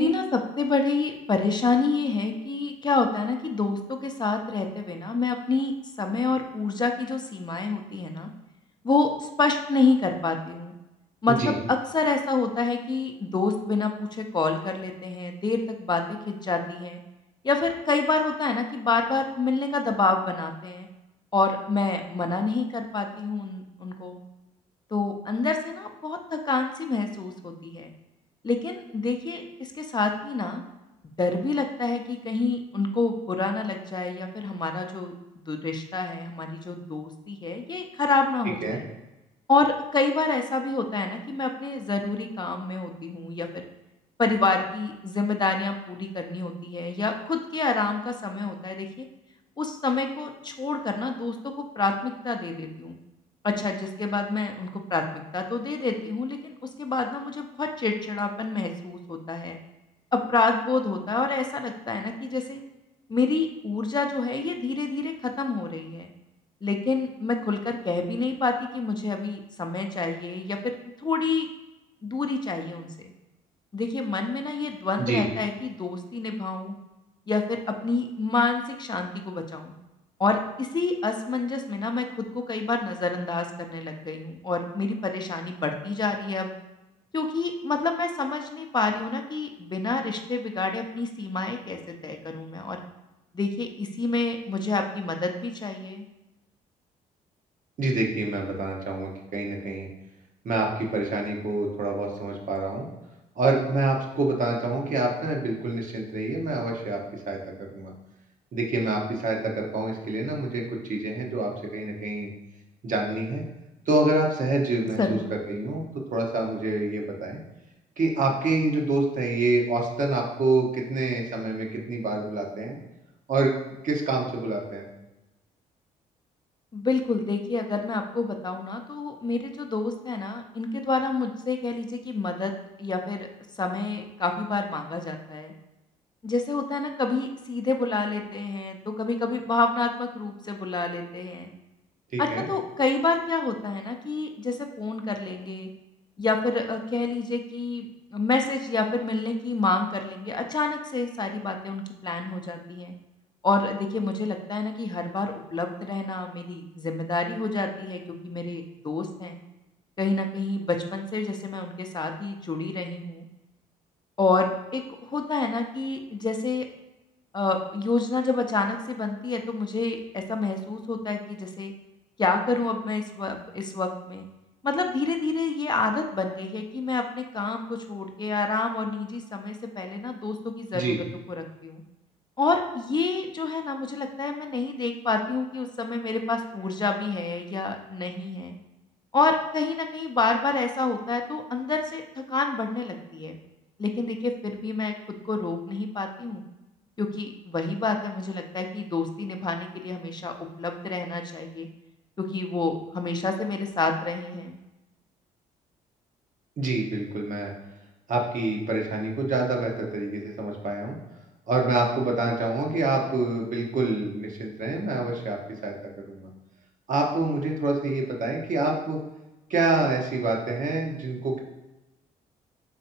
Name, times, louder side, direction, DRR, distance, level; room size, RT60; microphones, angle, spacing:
voice 1, 0.0-5.7 6.0-8.3 8.8-10.7 11.2-17.0 17.4-20.9 21.3-24.2 24.9-27.9 28.4-30.6 31.2-35.1 35.5-38.9 39.5-43.6 44.2-49.1 49.6-53.0 53.4-59.6 60.1-62.6 63.1-66.1 66.6-71.5 72.0-73.1 73.7-76.7 77.3-79.7 80.2-86.5 87.1-92.8 93.3-96.1 115.0-115.3 126.7-132.5 132.8-133.3 133.6-135.5 136.2-141.5 142.2-145.7 146.2-152.9 153.4-159.4 160.0-163.3 164.2-166.6 167.3-171.7 172.2-174.2 174.6-180.8 181.3-181.8 182.4-188.5 189.1-193.4 193.8-194.9 195.2-196.4 197.0-201.7 202.2-204.6, left 3 dB, 25° left, 5 dB, 0.6 m, -28 dB
voice 2, 97.8-99.9 100.4-102.9 103.4-107.0 107.3-107.9 108.5-112.3 112.8-113.4 113.9-115.8 116.1-117.4 118.0-122.8 123.3-123.5 123.8-124.8 142.1-142.5 180.7-181.0 206.6-207.5 208.1-211.0 211.5-216.3 216.9-219.0 219.5-221.4, right 2 dB, 50° right, 1 dB, 0.9 m, -27 dB
4.1 x 3.3 x 2.8 m, 0.98 s
supercardioid pair, 60°, 16 cm